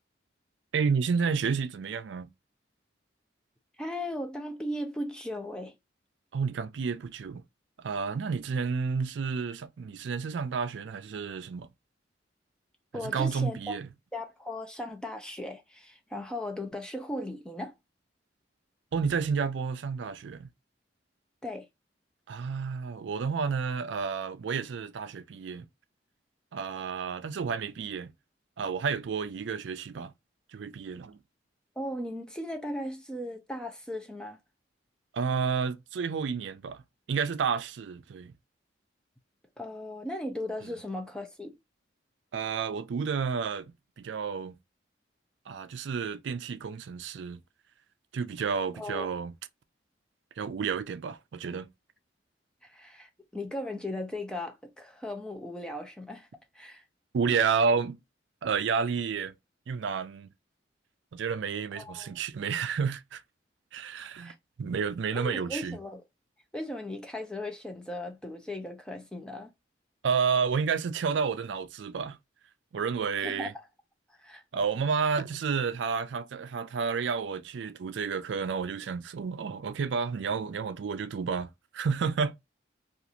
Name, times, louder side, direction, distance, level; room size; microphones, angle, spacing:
voice 1, 0.7-2.3 6.3-7.4 7.8-11.7 13.0-13.9 18.9-20.5 22.3-25.6 26.5-28.1 28.6-30.1 30.5-31.2 35.1-36.8 37.1-38.3 42.3-44.5 45.5-47.4 48.1-49.3 50.4-51.7 57.1-58.0 58.4-59.3 59.7-60.3 61.1-63.2 63.7-64.3 64.6-65.8 70.0-72.2 72.7-73.5 74.5-82.3, right 5 dB, 70° right, 0.4 m, -30 dB
voice 2, 3.8-5.7 12.9-13.8 14.1-17.7 21.4-21.7 31.8-34.4 39.6-41.5 48.7-49.1 52.6-56.3 56.5-56.8 61.8-62.2 64.2-64.4 65.1-66.0 66.5-69.5 73.2-73.5 74.2-74.4, left 1 dB, 5° left, 0.4 m, -37 dB
2.9 x 2.4 x 2.4 m
head